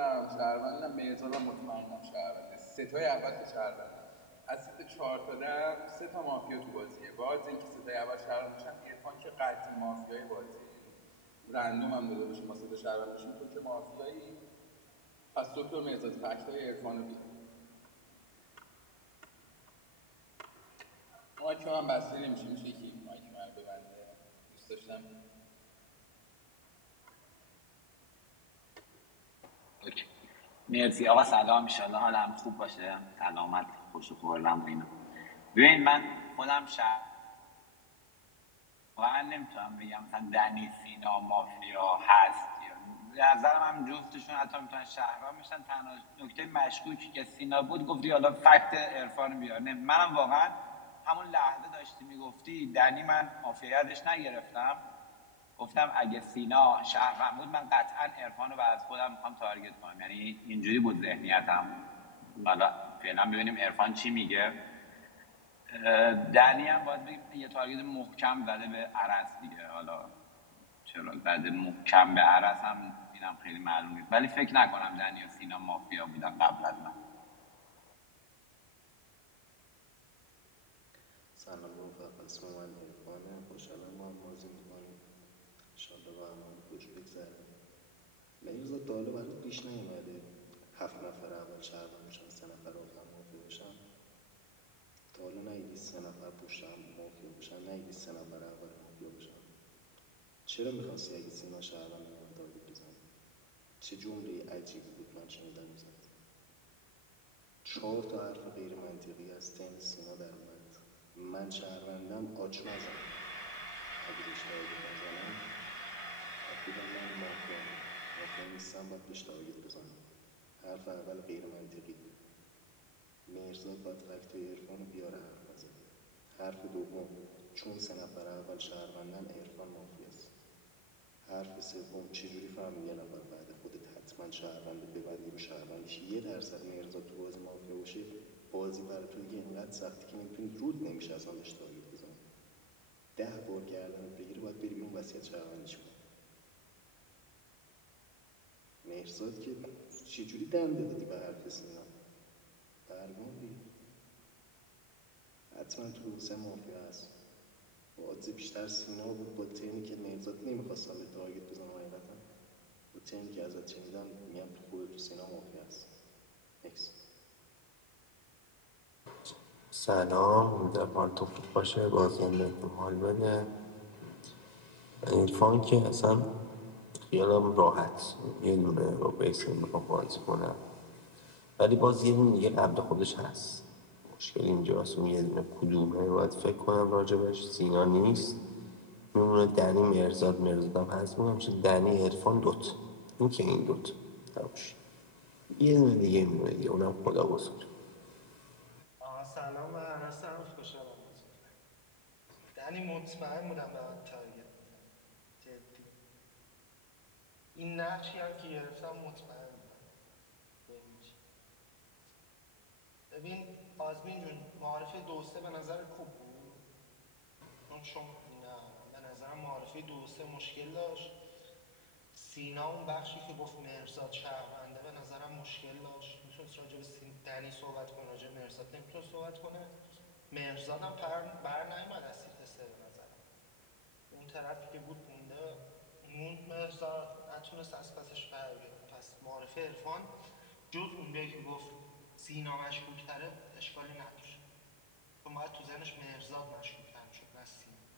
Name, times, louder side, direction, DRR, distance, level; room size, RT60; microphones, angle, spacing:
voice 1, 0.0-4.0 4.5-10.9 11.4-14.4 15.3-17.2 20.4-24.1 24.5-25.1, right 2 dB, 60° right, 4 dB, 2.3 m, -38 dB
voice 2, 30.7-33.6 33.9-36.1 36.4-37.0 39.0-50.5 51.1-54.8 55.6-61.9 62.3-62.7 63.0-64.5 65.7-70.1 70.9-77.0, left 7 dB, 85° left, 13 dB, 1.2 m, -29 dB
voice 3, 80.9-85.0 85.8-87.5 88.4-90.2 90.7-93.8 95.1-99.4 100.5-103.0 103.8-105.9 107.6-110.8 111.1-113.0 114.0-115.4 116.4-117.8 118.1-120.0 120.6-122.0 123.3-125.7 126.3-127.1 127.5-130.3 131.2-142.2 143.2-145.8 148.8-151.9 152.9-153.6 155.5-157.1 158.0-162.2 163.0-165.9 166.6-166.9, right 3 dB, 85° right, 1 dB, 3.2 m, -45 dB
sound 1, 112.6-118.5, right 1 dB, 30° right, 4.0 m, -44 dB
voice 4, 169.1-169.4 169.7-173.5 174.0-176.3 177.0-180.6 181.3-183.6 184.0-188.3 189.1-192.7 193.2-193.9 194.3-194.7 195.5-197.5, left 4 dB, 45° left, 10 dB, 0.9 m, -29 dB
voice 5, 199.0-201.5 202.5-204.9 205.4-206.0 207.5-209.8 210.7-211.1 213.1-213.5 213.8-216.6 217.7-230.0 230.3-233.1 234.1-235.6 236.0-241.7 242.2-244.4 245.2-247.8, left 3 dB, 70° left, 3 dB, 2.4 m, -45 dB
28.5 x 20.5 x 9.7 m, 2.1 s
omnidirectional pair, 1.1 m